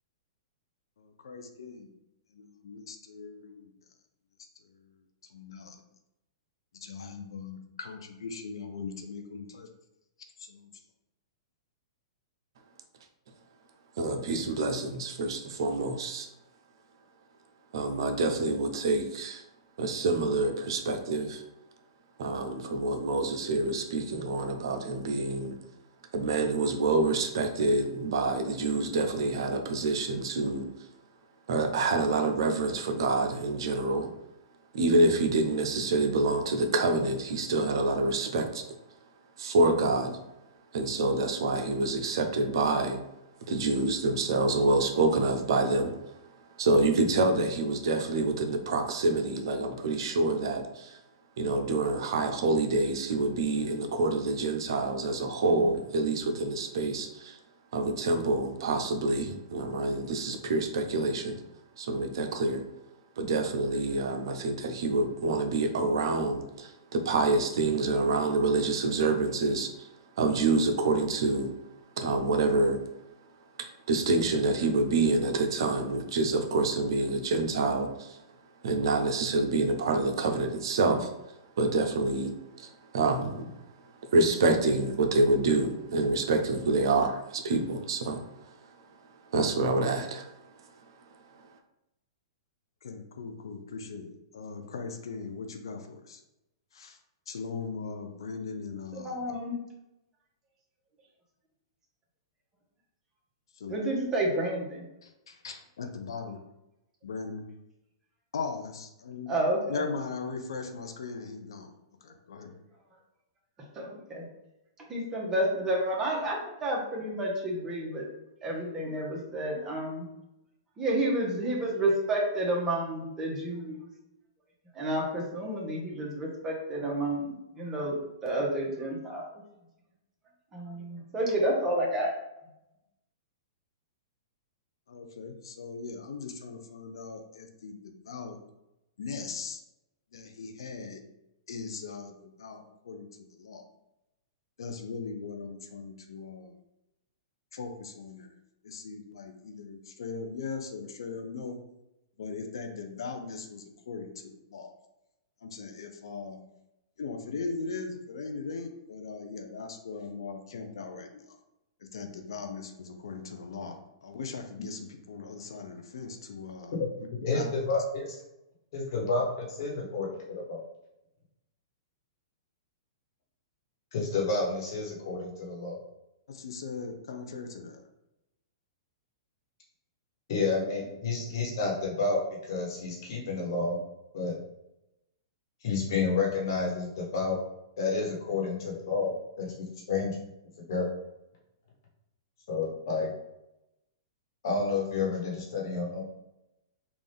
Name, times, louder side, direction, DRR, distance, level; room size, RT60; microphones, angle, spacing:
voice 1, 1.0-1.9 2.3-3.7 4.7-4.9 5.3-5.8 6.7-9.7 10.4-10.7 92.8-96.2 96.7-97.0 97.3-99.2 103.6-103.7 105.0-106.4 107.0-107.4 108.3-109.3 109.7-111.7 112.0-112.6 134.9-138.4 139.0-139.6 140.1-141.0 141.5-143.6 144.6-146.5 147.5-148.3 148.6-151.6 152.2-154.7 155.4-156.4 157.0-161.3 161.9-166.7 167.2-167.5 176.3-177.8, left 4 dB, 80° left, 5 dB, 0.5 m, -39 dB
voice 2, 14.0-16.3 17.7-19.4 19.8-21.4 22.2-25.6 26.1-30.7 31.5-34.1 34.7-38.6 39.4-40.2 40.7-43.0 43.5-46.0 46.6-51.0 51.4-57.4 57.7-61.4 61.8-62.7 63.2-69.9 70.2-71.6 72.0-72.8 73.9-78.2 78.6-81.1 81.6-83.5 84.0-88.3 89.3-90.3, right 2 dB, 70° right, 5 dB, 0.6 m, -27 dB
voice 3, 98.9-99.6 103.7-104.9 109.3-109.8 113.7-114.3 114.8-118.0 118.4-120.1 120.8-123.9 124.7-128.0 128.2-129.2 130.5-132.1, right 1 dB, 20° right, -2 dB, 1.1 m, -30 dB
voice 4, 167.2-168.2 168.7-170.6 173.9-175.8 180.3-183.8 184.1-184.3 185.6-187.4 187.8-190.2 190.7-190.9 192.5-193.1 194.4-196.0, left 4 dB, 65° left, -2 dB, 1.3 m, -30 dB
3.5 x 2.5 x 3.4 m, 0.89 s
hypercardioid pair, 125°, 2 cm